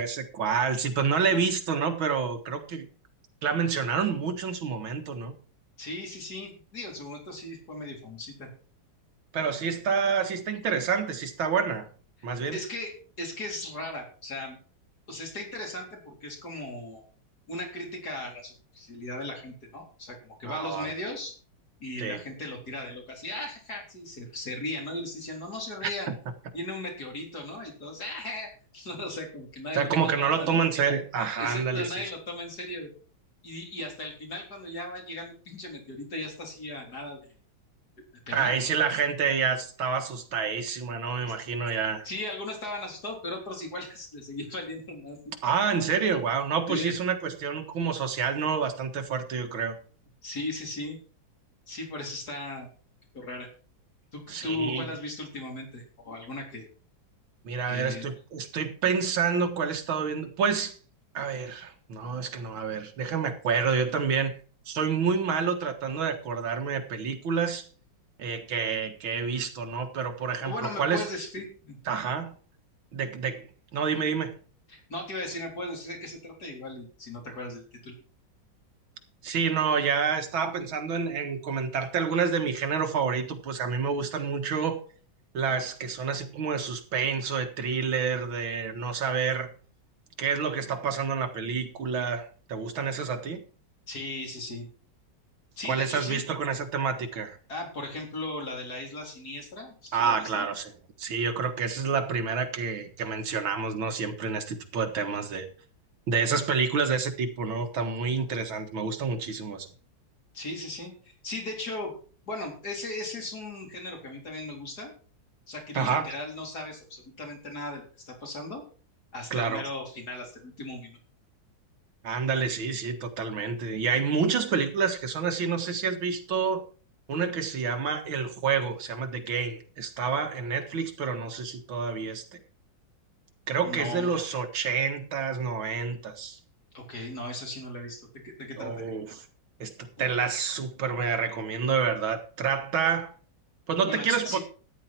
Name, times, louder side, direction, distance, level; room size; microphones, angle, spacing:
voice 1, 0.0-2.9 3.4-5.3 9.3-11.9 12.2-12.6 20.4-20.9 22.0-22.2 25.8-26.1 29.7-32.0 38.3-42.1 45.4-49.8 54.3-54.9 57.4-60.8 61.1-64.3 64.7-67.7 68.2-71.1 71.9-72.4 72.9-73.5 73.7-74.4 79.2-84.8 85.3-89.5 90.2-93.4 95.7-97.4 99.9-100.7 101.0-105.5 106.1-109.7 115.7-116.1 119.3-119.6 122.0-126.6 127.1-132.4 133.5-136.4 138.6-139.3 139.6-143.1 143.7-144.4, right 6 dB, 85° right, 2.4 m, -28 dB
voice 2, 5.8-8.5 12.5-12.9 13.2-14.6 15.1-17.0 17.5-21.3 21.8-26.1 26.5-28.5 28.7-30.6 31.4-32.9 33.4-37.2 38.3-38.6 42.0-45.2 45.6-45.8 46.7-46.9 50.2-51.0 51.7-52.7 53.1-53.5 54.1-56.6 57.7-58.1 70.4-71.8 74.7-77.9 93.9-94.7 95.6-96.2 97.5-100.5 110.3-111.9 112.3-114.9 115.5-118.6 119.1-121.0 133.6-134.1 136.7-138.8 143.8-144.4, left 1 dB, 50° left, 4.4 m, -37 dB
13.5 x 10.0 x 4.4 m
omnidirectional pair, 2.2 m